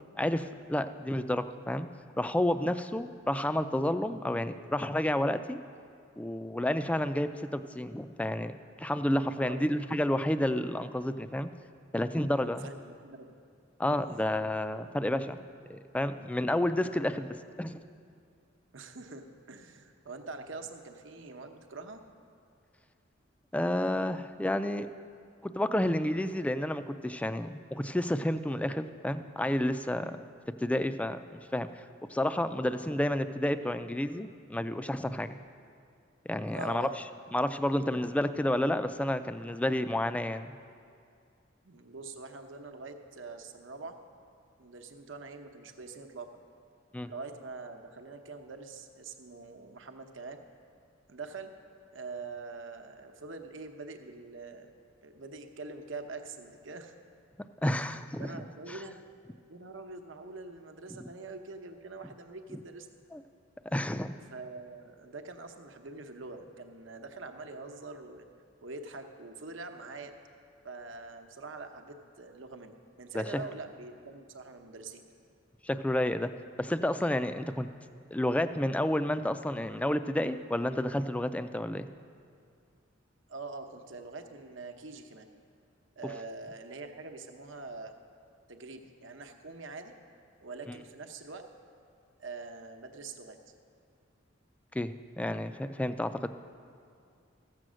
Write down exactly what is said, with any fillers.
عرف لا دي مش درجتي، فاهم؟ راح هو بنفسه راح عمل تظلم، او يعني راح راجع ورقتي ولقاني فعلا جايب ستة وتسعين، فيعني الحمد لله حرفيا دي الحاجه الوحيده اللي انقذتني، فاهم؟ ثلاثين درجه. اه ده فرق بشع، فاهم؟ من اول ديسك لاخر ديسك. هو انت على كده اصلا كان في مواد بتكرهها؟ آه يعني كنت بكره الانجليزي لان انا ما كنتش يعني ما كنتش لسه فهمته من الاخر، فاهم؟ عيل لسه في ابتدائي فمش فاهم. وبصراحه مدرسين دايما ابتدائي بتوع انجليزي ما بيبقوش احسن حاجه. يعني انا ما اه اعرفش ما اعرفش برضه انت بالنسبه لك كده ولا لا، بس انا كان بالنسبه لي معاناه يعني. بص، واحنا فضلنا لغايه آه، السنه الرابعه المدرسين بتوعنا ايه ما كانوش كويسين اطلاقا، امم لغايه ما دخلنا كده مدرس اسمه محمد كمال. دخل آه فضل ايه بادئ بال بادئ يتكلم كده باكسنت كده. فانا معقوله يا نهار ابيض، معقوله المدرسه ثانيه قوي كده جابت لنا واحد امريكي يدرسنا؟ فده كان اصلا محببني في اللغه، كان داخل عمال يهزر و- ويضحك وفضل يلعب معايا. فبصراحه لا، حبيت اللغه منه من ده ساعتها بقى. شكل لا بيهتم بصراحه من المدرسين. شكله رايق ده. بس انت اصلا يعني انت كنت لغات من اول ما انت اصلا يعني من اول ابتدائي، ولا انت دخلت لغات امتى ولا ايه؟ اه اه كنت لغايه من كيجي كمان، اوف. آه اللي هي حاجه بيسموها تجريبي، يعني انا حكومي عادي ولكن في نفس الوقت آه بدرس لغات. اوكي يعني ف- فهمت اعتقد.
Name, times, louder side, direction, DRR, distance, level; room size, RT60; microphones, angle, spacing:
voice 1, 0.0-1.9 2.2-5.6 6.2-11.5 11.9-12.7 13.8-15.4 15.7-17.8 23.5-24.9 25.4-30.3 30.6-31.8 32.1-35.4 36.3-37.0 37.3-40.5 46.9-47.1 57.6-58.3 58.7-58.8 63.1-63.2 63.7-64.2 73.1-73.4 75.6-76.3 76.6-77.7 78.1-81.9 94.7-96.3, left 1 dB, 5° left, 11 dB, 0.3 m, -30 dB
voice 2, 9.4-9.7 12.6-13.3 14.0-14.3 18.7-22.0 29.9-30.3 36.5-37.0 41.6-44.0 44.6-46.4 47.1-50.4 51.1-51.5 51.9-54.7 55.0-56.9 57.6-59.0 59.5-62.9 64.3-68.3 68.6-70.1 70.6-75.0 83.3-85.3 86.0-87.9 88.5-89.9 90.4-91.4 92.2-93.4, right 3 dB, 70° right, 6 dB, 0.9 m, -44 dB
14.5 x 7.6 x 6.3 m, 2.3 s
head